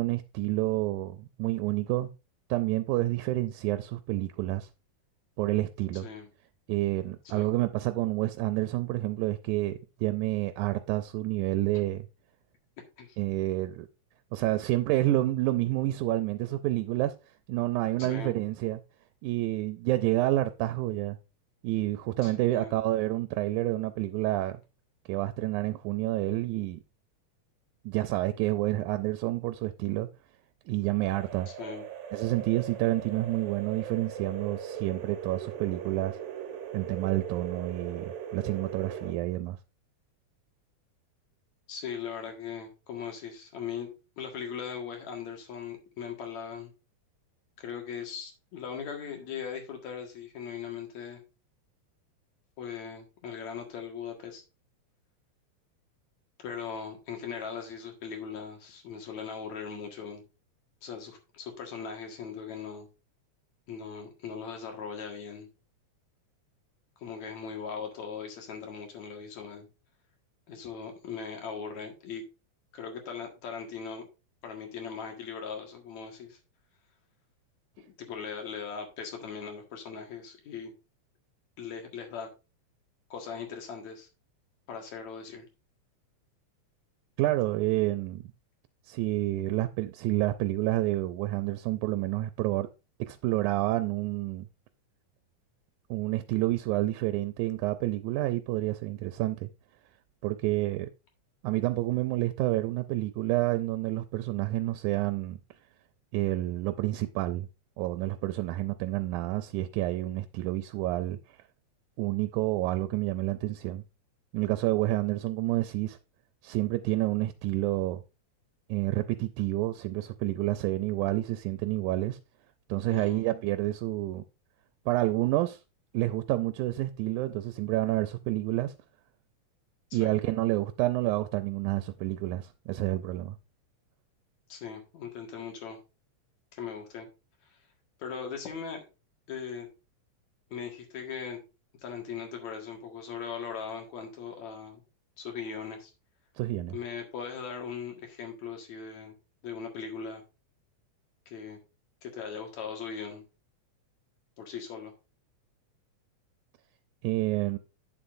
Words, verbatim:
un estilo muy único. También podés diferenciar sus películas por el estilo. Sí, Eh, sí. algo que me pasa con Wes Anderson, por ejemplo, es que ya me harta su nivel de... eh, o sea, siempre es lo, lo mismo visualmente sus películas, no, no hay una Sí, diferencia y ya llega al hartazgo ya. Y justamente sí. acabo de ver un tráiler de una película que va a estrenar en junio de él y ya sabes que es Wes Anderson por su estilo y ya me harta. Sí, En ese sentido, sí, Tarantino es muy bueno diferenciando siempre todas sus películas en tema del tono y la cinematografía y demás. sí, la verdad que, como decís, a mí las películas de Wes Anderson me empalagan. Creo que es la única que llegué a disfrutar así genuinamente fue El Gran Hotel Budapest. Pero en general así sus películas me suelen aburrir mucho. O sea, sus, sus personajes siento que no, no, no los desarrolla bien. Como que es muy vago todo y se centra mucho en lo visual. Eso me aburre y creo que Tala- Tarantino para mí tiene más equilibrado eso, como decís. Tipo, le, le da peso también a los personajes y le- les da cosas interesantes para hacer o decir. Claro, en- si las, pel- si las películas de Wes Anderson por lo menos explorar- exploraban un, un estilo visual diferente en cada película, ahí podría ser interesante. Porque a mí tampoco me molesta ver una película en donde los personajes no sean el- lo principal o donde los personajes no tengan nada si es que hay un estilo visual único o algo que me llame la atención. En el caso de Wes Anderson, como decís, siempre tiene un estilo eh, repetitivo, siempre sus películas se ven igual y se sienten iguales, entonces ahí Ujú. ya pierde su... Para algunos les gusta mucho ese estilo, entonces siempre van a ver sus películas y Sí, al que no le gusta no le va a gustar ninguna de sus películas, ese es el problema. sí, intenté mucho que me guste. Pero decime, eh, me dijiste que Tarantino te parece un poco sobrevalorado en cuanto a sus guiones. Estos guiones. ¿Me puedes dar un ejemplo así de, de una película que, que te haya gustado su guión por sí solo?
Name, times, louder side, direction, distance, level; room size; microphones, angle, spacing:
voice 1, 0.0-2.1 2.5-4.7 5.4-6.1 6.7-12.1 13.2-13.9 14.3-17.1 17.5-18.8 19.2-21.2 21.6-24.6 25.1-26.8 27.9-30.1 30.7-31.5 32.1-36.2 36.7-39.6 87.2-88.2 88.9-92.7 93.0-94.4 95.9-99.5 100.2-100.9 101.4-105.4 106.1-107.5 107.8-111.2 112.0-113.8 114.3-116.0 116.4-118.0 118.7-122.2 122.7-124.2 124.9-125.6 125.9-128.7 129.9-133.4 146.4-146.8 157.0-157.6, right 16 dB, 85° right, 2.0 m, -29 dB
voice 2, 18.0-18.3 22.2-22.7 31.5-31.9 41.7-43.9 44.2-46.7 47.6-51.2 52.6-54.4 56.4-60.2 60.8-62.9 63.7-65.5 67.0-69.7 70.5-72.2 72.7-74.1 74.4-76.4 78.0-80.7 81.6-82.3 83.1-84.1 84.7-85.4 122.9-123.3 129.9-130.1 134.5-135.8 136.5-137.1 138.0-138.8 139.3-139.7 140.5-141.4 141.8-144.8 145.2-145.9 146.7-149.1 149.4-150.2 151.3-151.6 152.0-153.2 154.4-154.9, left 6 dB, 70° left, 2.9 m, -39 dB
Wind Synthesized A, 31.0-39.1, right 9 dB, 65° right, 1.7 m, -39 dB
9.3 x 7.0 x 2.6 m
omnidirectional pair, 3.4 m